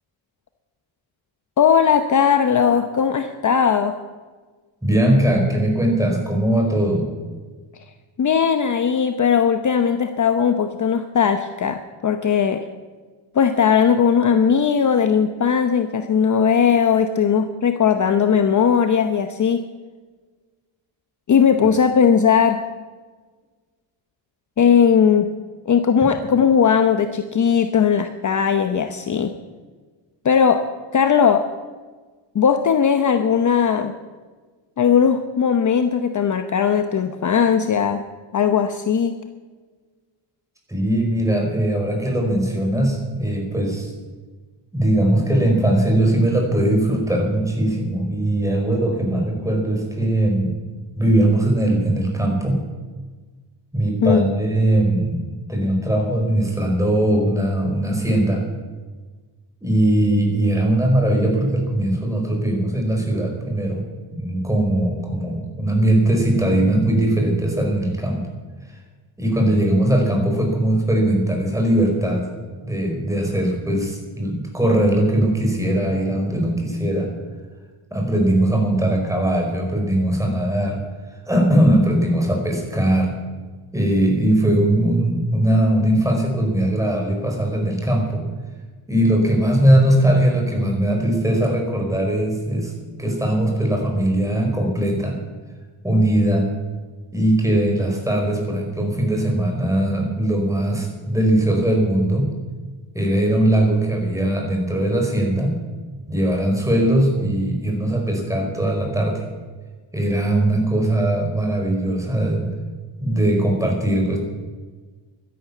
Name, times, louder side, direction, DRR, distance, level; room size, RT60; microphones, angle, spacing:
voice 1, 1.6-4.0 8.2-12.6 13.3-19.6 21.3-22.6 24.6-25.3 25.7-29.3 30.2-30.6 30.9-31.5 32.3-33.9 34.8-38.0 38.3-39.2 54.0-54.2, left 7 dB, 40° left, 8 dB, 0.9 m, -18 dB
voice 2, 4.8-7.1 40.7-43.9 44.7-50.5 51.0-52.6 53.7-58.4 59.6-63.8 64.1-68.2 69.2-72.2 72.6-77.1 77.9-80.8 81.3-83.1 83.7-88.2 88.9-92.7 93.0-95.2 95.8-96.5 97.1-102.3 102.9-105.5 106.1-109.2 109.9-112.5 113.0-114.2, right 1 dB, 5° right, 1 dB, 4.8 m, -20 dB
12.5 x 11.0 x 8.3 m, 1.4 s
cardioid pair, 115°, 46 cm